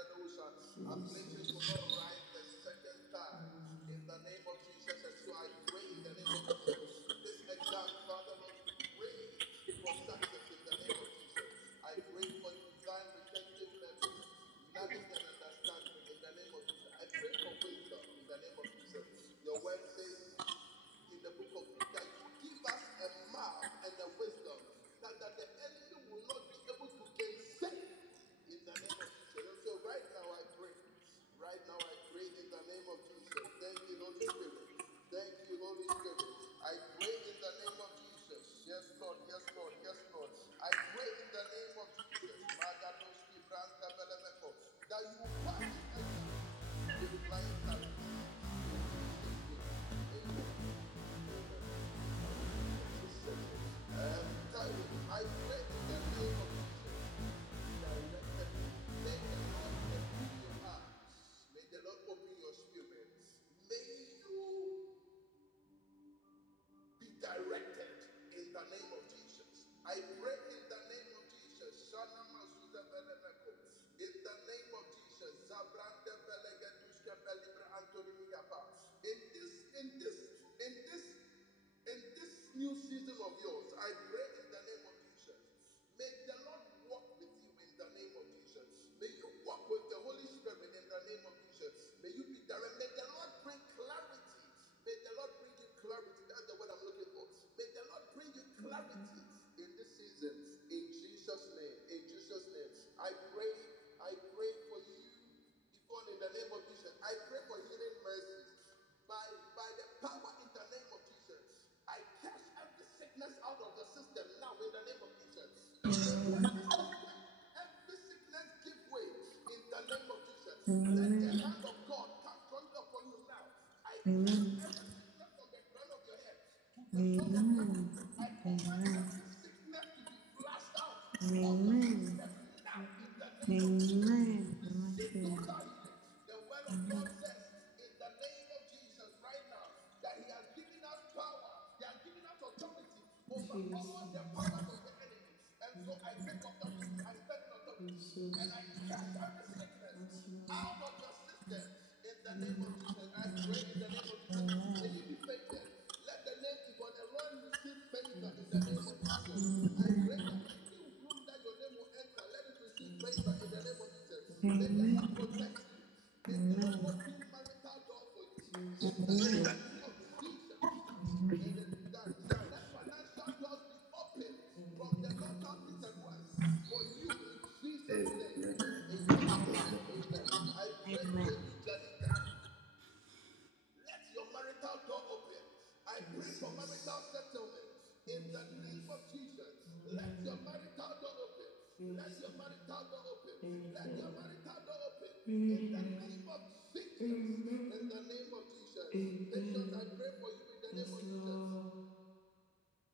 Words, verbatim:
afflictions will not rise the second time. In the name of Jesus, and so I pray in the name of Jesus. This exam, Father, Lord, we pray for success in the name of Jesus. I pray for divine redemptiveness, knowledge and understanding in the name of Jesus. I pray for wisdom in the name of Jesus. Your word says in the book of Luke that you give us a mouth and a wisdom that, that the enemy will not be able to gainsay in the name of Jesus. And so right now I pray, right now I pray in the name of Jesus. Thank you, Holy Spirit. Thank you, Holy Spirit. I pray in the name of Jesus. Yes, Lord, yes, Lord, yes, Lord. I pray in the name of Jesus that you will pass with flying colors. And I pray in the name of Jesus. May the Lord open your eyes. May the Lord open your spirit. May you be directed in the name of Jesus. I pray in the name of Jesus. In the name of Jesus. In this, in this, in this, in this new season of yours, I pray in the name of Jesus. May the Lord walk with you in the name of Jesus. May you walk with the Holy Spirit in the name of Jesus. May you be direct. May the Lord bring clarity. May the Lord bring you clarity. That's the word I'm looking for. May the Lord bring you clarity in this season. In Jesus' name. In Jesus' name. I pray. I pray for you. Before in the name of Jesus. I pray for healing mercies. By, by the power in the name of Jesus. I cast every sickness out of the system now in the name of Jesus. Every sickness give way in the name of Jesus. Let the hand of God come strongly upon you now. I cast every sickness from the crown of your head to the top of your head. I command every sickness to be flushed out of the system now in the name of Jesus. The word of God says in the name of Jesus right now that He has given us power. He has given us authority over all the powers of the enemy. And so I take authority, I take authority, and I cast every sickness out of your system in the name of Jesus. I pray in the name of Jesus. May you be favored. Let the name of God, everyone receive favor in the name of Jesus. I pray that any room that your name will enter, let it receive favor in the name of Jesus. May the Lord protect you. May the Lord open marital doors for you. In the name of Jesus. That financial doors be open from the north, south, east, and west for you in Jesus' name. I pray for you, Janita. Let your marital door open. I pray for marital settlement in the name of Jesus. Let your marital door open. Let your marital door open. Let your marital door open in the name of Jesus. In the name of Jesus. Patience, I pray for you in the name of Jesus.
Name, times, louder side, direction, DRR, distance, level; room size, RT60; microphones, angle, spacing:
voice 1, 0.2-0.5 0.9-2.2 3.1-3.4 4.1-4.5 5.3-6.1 6.7-6.8 7.2-7.3 7.7-8.2 9.0-9.2 9.8-10.2 10.7-10.8 11.4-11.5 11.8-12.3 12.9-13.0 13.3-13.4 13.8-13.9 14.8-15.2 15.7-15.8 16.2-16.3 17.2-18.0 18.9-19.0 19.5-20.1 21.9-22.1 22.6-23.6 24.0-24.6 25.0-25.3 26.1-26.4 27.2-27.3 27.6-27.7 28.7-28.8 29.7-30.7 31.4-33.0 33.4-34.1 34.4-34.5 35.1-35.8 36.0-36.1 36.6-37.7 38.7-40.3 40.6-41.7 42.6-42.9 43.5-43.9 44.4-44.5 44.9-45.0 45.4-45.6 45.9-46.0 47.3-47.8 48.7-48.8 50.3-50.5 51.3-51.4 53.3-53.4 53.9-54.2 54.5-55.6 55.9-56.5 57.8-58.2 59.0-59.2 59.5-59.7 60.2-60.8 61.7-62.2 63.7-63.8 64.3-64.7 67.2-67.9 68.3-69.0 69.9-70.4 70.7-71.0 71.6-72.0 72.9-73.0 74.0-74.6 75.2-76.7 77.1-77.4 77.7-77.8 78.1-78.6 79.0-79.1 79.7-80.1 80.6-81.0 81.9-82.0 82.5-84.3 84.7-84.8 86.0-86.1 86.5-86.6 86.9-87.0 87.8-88.1 89.5-90.1 90.5-90.6 90.9-91.2 92.0-92.1 92.5-94.0 94.9-95.3 95.8-96.0 96.5-96.6 96.8-96.9 97.6-97.7 98.6-98.8 99.6-99.7 100.2-100.3 100.7-100.8 101.3-102.0 102.3-102.6 103.0-103.5 104.0-104.8 105.9-106.6 107.0-108.2 109.1-109.3 109.6-109.7 110.0-110.2 110.6-110.7 111.9-112.0 113.2-113.7 114.2-115.0 115.4-115.5 116.1-116.2 116.6-116.7 118.3-118.4 118.9-119.1 119.5-120.0 120.5-120.6 121.0-122.1 123.3-123.4 123.8-124.0 127.2-127.3 128.2-128.3 128.7-129.0 129.7-129.8 130.4-130.9 131.4-131.5 132.2-132.3 132.7-132.8 133.2-133.3 135.0-135.6 136.3-136.6 136.9-137.3 138.0-138.3 139.2-139.7 140.0-140.4 140.8-141.4 141.8-141.9 142.6-142.7 143.3-143.4 143.7-143.8 144.1-144.6 145.6-145.7 146.0-146.1 147.3-147.4 148.5-148.6 148.9-149.3 149.8-149.9 150.5-151.1 151.5-151.6 152.0-152.5 153.0-153.6 153.9-154.0 154.8-154.9 155.3-155.6 156.1-156.5 156.8-157.3 157.6-158.0 158.5-158.8 159.3-159.4 159.8-160.2 161.4-161.7 162.2-162.4 162.8-163.2 163.5-163.7 164.1-164.2 164.6-164.9 165.2-165.5 166.3-166.9 167.3-168.2 168.8-169.2 170.2-170.3 171.6-171.7 171.9-172.1 172.7-173.6 173.9-174.3 174.8-174.9 175.2-175.5 175.8-175.9 176.7-177.2 177.6-178.3 178.9-179.2 179.9-180.2 180.6-181.4 181.7-181.8 183.9-185.4 185.9-187.0 187.3-187.5 188.1-188.4 189.9-191.3 192.0-193.1 193.7-194.1 194.7-194.9 195.5-195.8 196.3-196.4 196.7-196.8 197.7-198.4 198.8-198.9 199.3-200.3 200.6-200.9 201.3-201.4, right 1 dB, 20° right, 5 dB, 0.8 m, -48 dB
voice 2, 0.8-1.6 3.3-4.0 5.9-6.4 18.9-19.0 51.6-51.7 98.6-98.7 98.9-99.1 132.7-133.2 134.1-134.3 143.5-144.3 145.7-146.3 147.8-148.6 149.9-150.6 152.2-152.9 153.2-153.9 158.1-159.0 159.3-159.9 162.8-163.6 164.3-165.0 168.4-169.3 171.0-171.9 174.6-176.3 178.8-179.3 180.0-180.3 186.0-187.0 188.1-189.0 189.7-190.4 191.8-192.5 193.4-194.1 195.3-196.0 197.0-197.9 198.9-199.8 200.7-201.6, equal, 40° left, -3 dB, 2.5 m, -47 dB
voice 3, 1.4-2.1 6.2-6.8 7.1-7.2 7.6-7.7 8.8-9.0 9.7-10.3 10.7-11.1 14.0-14.2 14.7-15.2 15.6-15.7 17.1-17.5 20.5-20.6 28.8-29.1 34.2-34.3 37.0-37.1 40.7-40.8 42.1-42.7 45.6-45.7 46.9-47.3 115.8-117.0 120.7-121.5 124.1-124.8 126.9-129.2 131.2-132.2 133.5-135.5 136.7-137.1 143.4-143.5 144.4-144.7 146.2-146.4 146.6-147.0 148.3-149.3 149.6-149.7 151.5-151.6 152.4-152.9 153.2-155.0 158.5-160.5 163.1-163.4 164.4-165.5 166.3-167.0 168.8-170.4 170.6-171.7 172.2-172.7 173.3-173.4 175.1-175.3 176.4-176.9 178.9-180.5 180.8-181.3 182.1-182.4, right 5 dB, 55° right, 12 dB, 0.4 m, -37 dB
sound 1, 45.2-60.6, equal, 15° left, 3.7 m, -43 dB
voice 4, 178.4-178.8 179.1-179.8 182.8-183.4, right 3 dB, 80° right, 8 dB, 0.9 m, -37 dB
19.5 x 7.5 x 7.5 m, 2.3 s
head